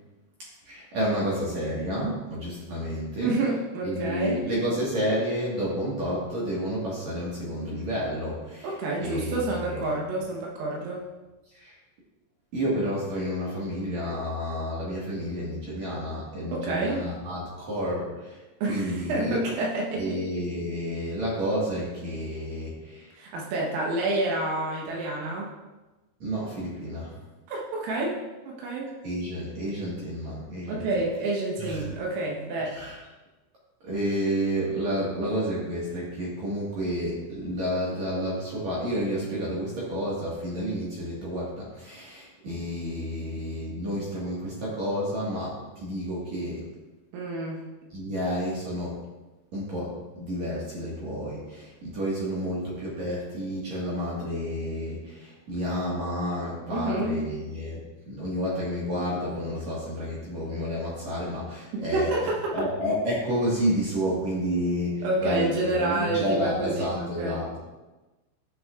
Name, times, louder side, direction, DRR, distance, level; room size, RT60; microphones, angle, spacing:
voice 1, 0.4-3.4 3.8-9.8 11.5-11.8 12.5-18.4 18.7-19.5 20.0-23.2 26.2-27.2 29.0-31.9 32.7-33.0 33.8-46.7 47.9-49.0 49.5-62.1 62.5-67.6, equal, 65° right, -6 dB, 1.8 m, -30 dB
voice 2, 3.2-4.4 8.6-11.1 16.5-17.0 18.6-20.2 23.2-25.5 27.5-28.2 28.5-28.9 30.7-32.7 47.1-47.6 56.7-57.2 61.7-62.7 65.0-67.4, right 2 dB, 80° right, -3 dB, 3.9 m, -28 dB
13.5 x 6.8 x 2.4 m, 1.1 s
omnidirectional pair, 5.9 m